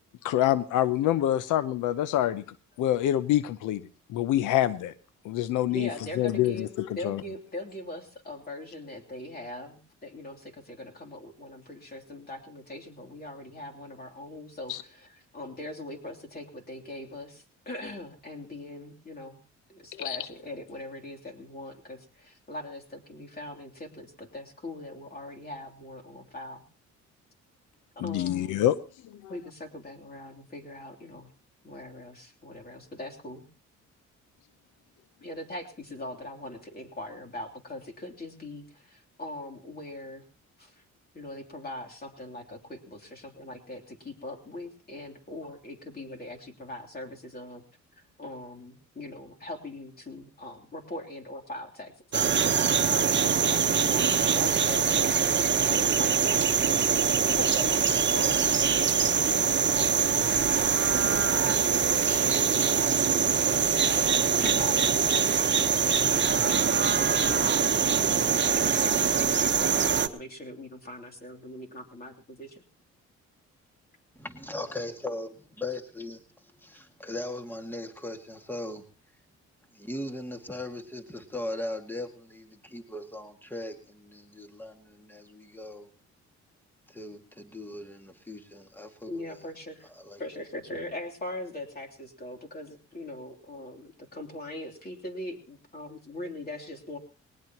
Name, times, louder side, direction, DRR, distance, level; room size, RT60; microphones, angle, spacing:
voice 1, 0.2-2.4 2.8-3.8 4.1-4.9 5.2-5.9 6.2-7.2 14.7-14.8 19.9-20.2 28.0-28.8 29.0-29.3, left 12 dB, 85° left, 15 dB, 0.8 m, -26 dB
voice 2, 5.7-19.4 19.7-26.6 27.9-28.6 29.3-31.3 31.6-33.5 35.2-40.2 40.6-40.8 41.1-47.6 48.2-51.9 53.8-56.9 57.2-60.6 61.3-67.5 68.1-68.4 68.7-72.6 89.1-89.9 90.2-97.0, left 1 dB, 30° left, 1 dB, 3.2 m, -41 dB
sound 1, 52.1-70.1, right 7 dB, 40° right, 1.1 m, -24 dB
voice 3, 62.0-62.4 64.4-64.6 74.2-76.2 76.6-78.8 79.7-85.9 86.9-89.5 89.9-90.2, left 1 dB, 5° left, 5 dB, 2.1 m, -39 dB
20.0 x 19.0 x 3.0 m, 0.35 s
cardioid pair, 90°, 30 cm